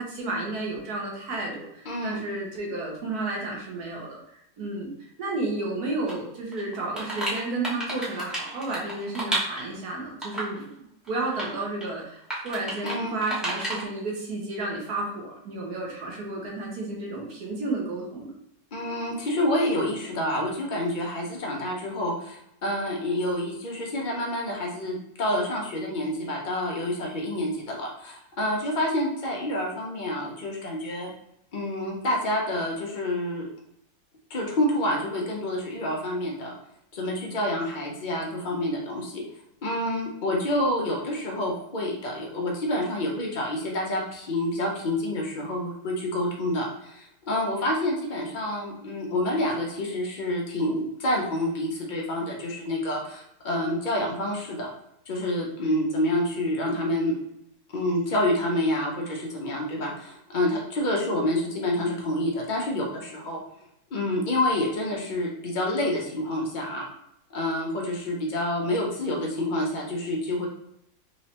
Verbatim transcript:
起码应该有这样的态度，但嗯。是这个通常来讲是没有的。嗯，那你有没有就是找个时间跟他坐起来，好好把这些事情谈一下呢？就是不要等到这个突然间突嗯。发什么事情，一个契机让你发火，你有没有尝试过跟他进行这种平静的沟通呢？嗯，其实我也有意识到啊，我就感觉孩子长大之后，嗯，有一就是现在慢慢的孩子到了上学的年纪吧，到有小学一年级的了，嗯，就发现在育儿方面啊，就是感觉，嗯，大家的就是就冲突啊，就会更多的是育儿方面的，怎么去教养孩子呀，各方面的东西。嗯，我就有的时候会的，有我基本上也会找一些大家平比较平静的时候会去沟通的。嗯，我发现基本上，嗯，我们两个其实是挺赞同彼此对方的，就是那个，嗯，教养方式的，就是嗯，怎么样去让他们，嗯，教育他们呀，或者是怎么样，对吧？嗯，他这个是我们是基本上是同意的，但是有的时候，嗯，因为也真的是比较累的情况下啊，嗯，或者是比较没有自由的情况下，就是就会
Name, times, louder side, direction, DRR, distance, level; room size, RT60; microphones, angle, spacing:
voice 1, 0.0-4.2 4.6-4.9 5.2-18.3, right 2 dB, 60° right, -2 dB, 1.4 m, -32 dB
voice 2, 1.9-2.2 12.8-13.1 18.7-31.1 31.5-33.5 34.3-36.6 36.9-39.2 39.6-54.7 55.1-57.1 57.7-63.4 63.9-66.9 67.3-70.5, left 1 dB, 50° left, -2 dB, 0.5 m, -28 dB
sound 1, 6.1-6.2 6.5-9.8 10.2-10.6 11.1-11.5 11.8-11.9 12.3-13.0 13.2-13.9, right 1 dB, ahead, 0.6 m, -31 dB
3.9 x 3.1 x 2.9 m, 0.77 s
omnidirectional pair, 2.0 m